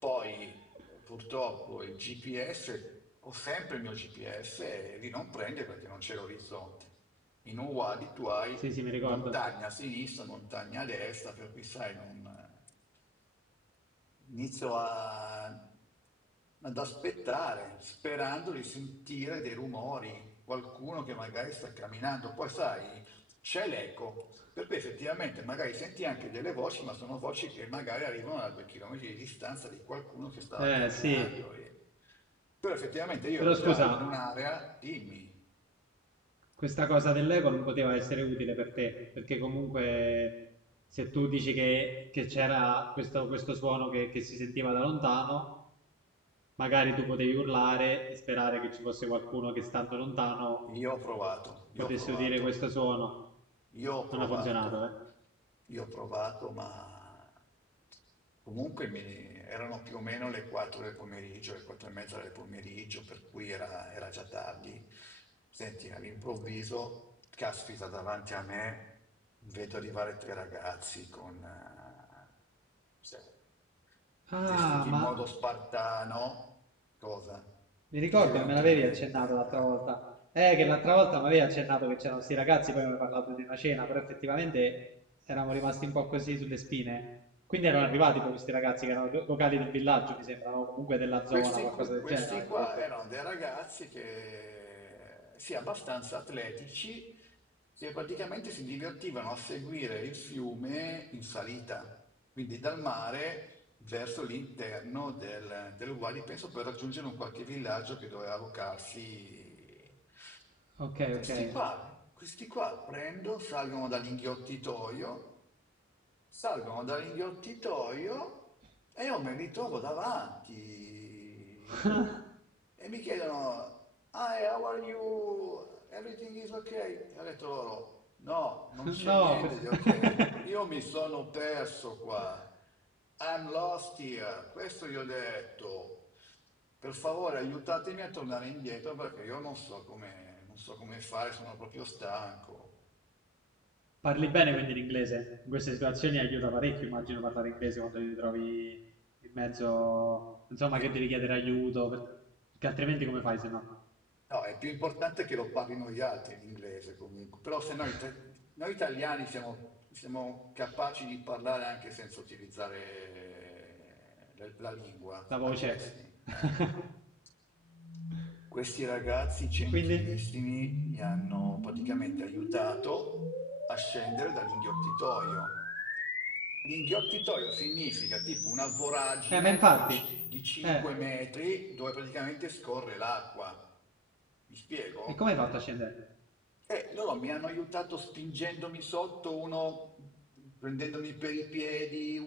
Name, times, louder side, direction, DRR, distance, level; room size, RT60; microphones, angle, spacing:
voice 1, 0.0-0.6 0.9-2.8 3.2-6.9 7.4-8.6 9.0-12.5 14.2-15.6 16.6-31.7 32.1-32.2 32.6-35.3 50.7-52.5 53.7-54.9 55.7-57.3 58.5-65.2 65.5-66.9 67.4-68.8 69.4-72.3 73.0-73.2 74.5-76.4 77.0-77.4 78.2-79.6 85.5-85.7 91.3-97.3 97.8-101.9 102.4-103.4 103.8-110.4 111.1-115.2 116.3-118.3 118.9-121.7 122.8-123.7 124.1-127.8 128.2-130.1 130.4-132.4 133.2-135.9 136.2-136.3 136.8-142.7 150.7-150.9 154.3-159.6 159.9-165.9 166.3-166.5 168.1-173.0 173.7-175.5 176.6-179.6 179.9-180.0 180.3-183.6 184.5-185.2 186.7-190.1 190.4-192.2, left 1 dB, 10° left, 3 dB, 3.3 m, -39 dB
voice 2, 8.6-9.3 30.6-31.3 33.4-34.0 36.6-38.9 39.3-40.3 40.9-45.4 46.6-48.0 48.3-50.6 51.8-53.1 54.1-54.9 74.3-75.1 77.9-80.0 80.3-84.7 85.3-87.0 87.5-92.4 110.8-111.5 121.6-122.2 128.9-130.3 144.0-148.8 149.3-150.2 150.5-152.0 152.6-153.6 157.8-158.0 165.3-165.7 166.3-166.7 168.1-168.2 169.7-170.0 179.3-180.0 180.6-180.8 185.2-185.9, right 2 dB, 40° right, 1 dB, 1.8 m, -30 dB
sound 1, 167.7-169.0 169.6-170.4 171.2-171.7 173.1-173.5 174.6-175.6 177.1-179.0 180.0-180.5 181.7-182.0, left 3 dB, 50° left, 1.3 m, -46 dB
sound 2, 169.0-180.4, left 2 dB, 75° left, 7.4 m, -36 dB
26.5 x 21.5 x 6.2 m, 0.66 s
head